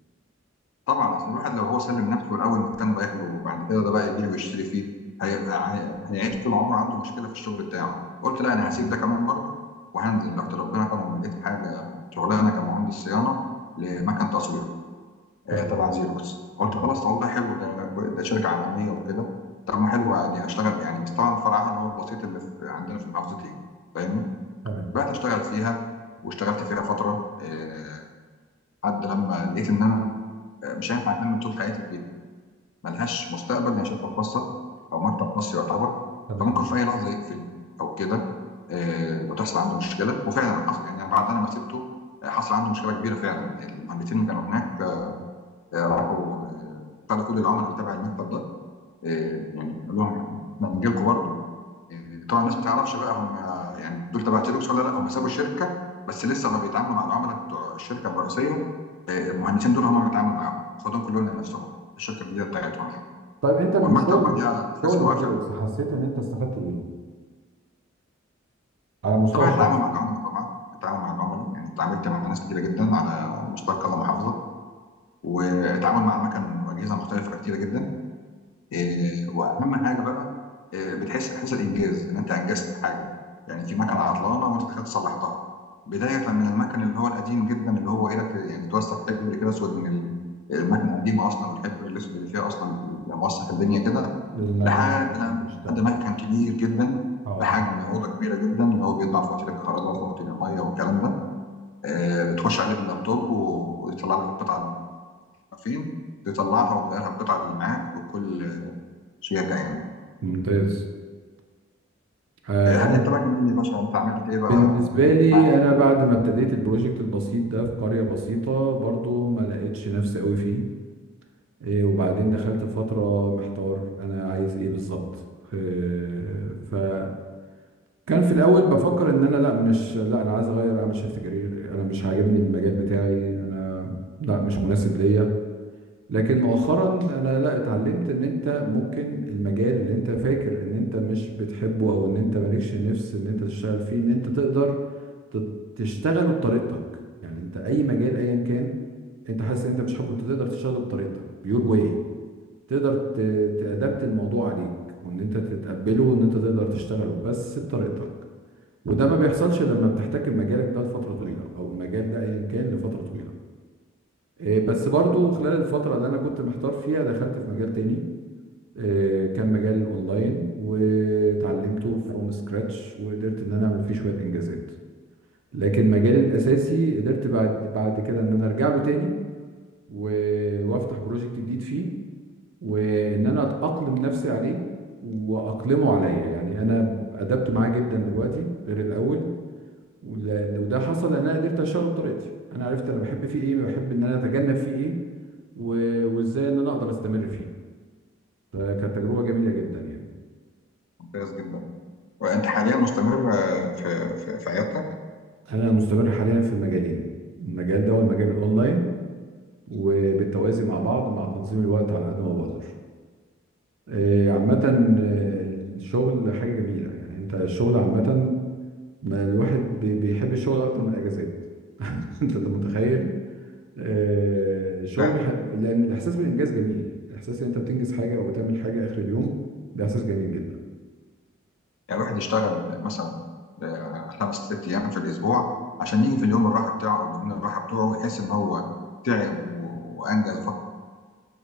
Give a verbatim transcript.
طبعًا، أصل الواحد لو هو سلِّم نَفْسه الأول مهتم بأكله وبعد كده ده بقى ييجي له ويشتري فيه، هيبقى هي هيعيش طول عمره عنده مشكلة في الشغل بتاعه. قُلت لأ، أنا هاسيب ده كمان برضه وهانزل رُحت ربنا كرم ولقيت حاجة شغلانة كمهندس صيانة لمَكَن تصوير آآ تبع Xerox. قُلت خلاص والله حلو ده ده شركة عالمية وكده، طب ما حلو عادي أشتغل يعني بس طبعًا فرعها اللي هو البسيط اللي في عندنا في محافظتي فاهمني؟ تمام. بدأت أشتغل فيها واشتغلت فيها فترة آآ لحد لمّا لقيت إن أنا آآ مش هينفع أكمّل طول حياتي فيها، ما لهاش مستقبل، هي شركة خاصة أو مكتب خاص يعتبر، تمام. فممكن في أي لحظة يقفل أو كده آآ وتحصل عنده مشكلة، وفعلًا حصل يعني بعد أنا ما سِبته آآ حصل عنده مشكلة كبيرة فعلًا، المهندسين اللي كانوا هناك آآ راحوا خدوا كل العُملا اللي تبع المكتب ده آآ يعني قالوا لهم إحنا هنيجي لكم برضه. آآ طبعًا الناس ما تعرفش بقى هم يعني دول تبع Xerox والّا لأ، هم سابوا الشركة بس لسه أمّا بيتعاملوا مع العُملا بتوع الشركة الرئيسية آآ المهندسين دول هم اللي بيتعاملوا معاهم، خدوهم كلّهم لنَفْسهم، الشركة الجديدة بتاعتهم. طيب أنت من والمكتب شغل بعديها شغل خسر مع وقفل. Xerox حسّيت إن أنت استفدت إيه؟ على المستوى طبعًا التعامل الشخصي. مع العُملا طبعًا، التعامل مع العُملا، يعني اتعاملت مع ناس كتيرة جدًا على مستوى كذا محافظة، والتعامل مع مَكَن وأجهزة مختلفة كتيرة جدًا. آآ وأهم حاجة بقى آآ بتحس إحساس الإنجاز، إن أنت أنجزت حاجة، يعني في مَكَنة عطلانة وأنت دخلت صلّحتها، بدايةً من المَكَن اللي هو القديم جدًا اللي هو إيدك يعني توسّخ حبر كده أسود من ال المكنة القديمة أصلًا والحبر الأسود اللي فيها أصلًا موسّخ الدنيا كده، لحد لحد مَكَن كبير جدًا آه. بحجم أوضة كبيرة جدًا اللي هو بيطلع فواتير الكهربا وفواتير المَيّة والكلام ده، آآ بتخش عليه باللابتوب ويطلع لك القطعة فين، تطلّعها وتغيّرها القطعة اللي معاك بكل شياكة يعني. ممتاز. آآ هل أنت بقى كلمني يا باشا أنت عملت إيه بقى؟ بالنسبة لي أنا بعد ما ابتديت الproject البسيط ده في قرية بسيطة برضه ما لقيتش نَفْسي أوي فيه، آآ وبعدين دخلت فترة محتار أنا عايز إيه بالضبط، آآ ف كان في الأول بافكّر إن أنا لأ مش لأ أنا عايز أغيّر أعمل shift career، أنا مش عاجبني المجال بتاعي، أنا لأ مش مناسب ليّا، لكن مؤخرًا أنا لأ اتعلمت إن أنت ممكن المجال اللي أنت فاكر إن أنت مش بتحبه أو إن أنت ما لكش نِفْس إن أنت تشتغل فيه، إن أنت تقدر ت تشتغله بطريقتك، يعني أنت أي مجال أيًا كان أنت حاسس إن أنت مش حابه أنت تقدر تشتغله بطريقتك your way، تقدر ت تadapt الموضوع عليك وإن أنت تتقبّله وإن أنت تقدر تشتغله بس بطريقتك، وده ما بيحصلش لمّا بتحتك بمجالك ده لفترة طويلة أو المجال ده أيًا كان لفترة طويلة. آآ بس برضه خلال الفترة اللي أنا كنت محتار فيها دخلت في مجال تاني آآ كان مجال الأونلاين واتعلمته from scratch وقدرت إن أنا أعمل فيه شوية إنجازات، لكن مجالي الأساسي قدرت بعد بعد كده إن أنا أرجع له تاني و وأفتح project جديد فيه، وإن أنا أتأقلم نَفْسي عليه وأقلمه عليّا، يعني أنا أدبت معاه جدًا دلوقتي غير الأول، ول وده حصل لإن أنا قدرت أشتغله بطريقتي، أنا عرفت أنا باحب فيه إيه، باحب إن أنا أتجنب فيه إيه، و وإزاي إن أنا أقدر أستمر فيه. فكانت تجربة جميلة جدًا يعني. ممتاز جدًا. وأنت حاليًا مستمر في في في عيادتك؟ أنا مستمر حاليًا في المجالين، المجال ده والمجال الأونلاين، وبالتوازي مع بعض مع تنظيم الوقت على قد ما باقدر. آآ عامةً الشغل حاجة جميلة، يعني أنت الشغل عامةً ما الواحد بي بيحب الشغل أكتر من الأجازات. أنت متخيل؟ آآ الشغل ح لإن الإحساس بالإنجاز جميل، إحساس إن أنت بتنجز حاجة أو بتعمل حاجة آخر اليوم ده إحساس جميل جدًا. يعني الواحد يشتغل مثلًا آآ خمس ست أيام في الأسبوع عشان ييجي في اليوم الراحة بتاعه أو اليومين الراحة بتوعه يحس إن هو تعب وأنجز ف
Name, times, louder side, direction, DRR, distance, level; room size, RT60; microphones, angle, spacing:
voice 1, 0.9-4.9 5.2-8.0 8.2-9.5 9.9-13.4 13.8-14.7 15.5-19.3 19.7-23.5 23.9-24.3 24.9-25.9 26.2-28.0 28.8-30.1 30.6-32.1 32.8-34.5 34.9-36.0 36.4-37.5 37.8-38.3 38.7-41.8 42.2-45.2 45.7-48.4 49.0-51.4 51.9-55.7 56.1-58.6 59.1-60.6 60.8-61.7 62.0-63.0 63.8-65.3 69.3-70.5 70.8-74.4 75.2-77.9 78.7-80.3 80.7-83.1 83.5-85.4 85.9-90.1 90.5-94.1 94.6-97.0 97.4-101.1 101.8-104.8 105.6-105.9 106.3-108.8 109.2-109.8 112.7-114.8 115.3-115.7 201.0-201.6 202.2-204.8 225.0-225.2 231.9-233.1 233.6-235.5 235.8-238.6 239.0-240.5, left 4 dB, 75° left, 6 dB, 0.4 m, -25 dB
voice 2, 63.4-64.4 64.8-66.8 69.0-69.5 83.8-84.1 94.3-95.3 95.6-95.8 97.3-97.5 110.2-110.8 112.4-113.1 114.5-120.6 121.6-125.0 125.5-127.1 128.1-133.9 134.2-135.3 136.1-144.8 145.3-145.5 145.8-146.8 147.2-148.7 149.3-152.0 152.7-154.7 155.0-158.1 158.8-163.3 164.4-168.0 168.8-174.6 175.5-179.1 179.9-181.9 182.6-184.6 185.0-189.3 190.0-192.2 192.5-195.0 195.5-197.5 198.5-200.1 205.5-207.1 207.4-208.9 209.7-212.5 213.9-218.4 219.0-221.3 221.8-223.1 223.8-229.3 229.7-230.6, right 2 dB, 85° right, 4 dB, 0.4 m, -23 dB
4.8 x 2.5 x 3.1 m, 1.5 s
head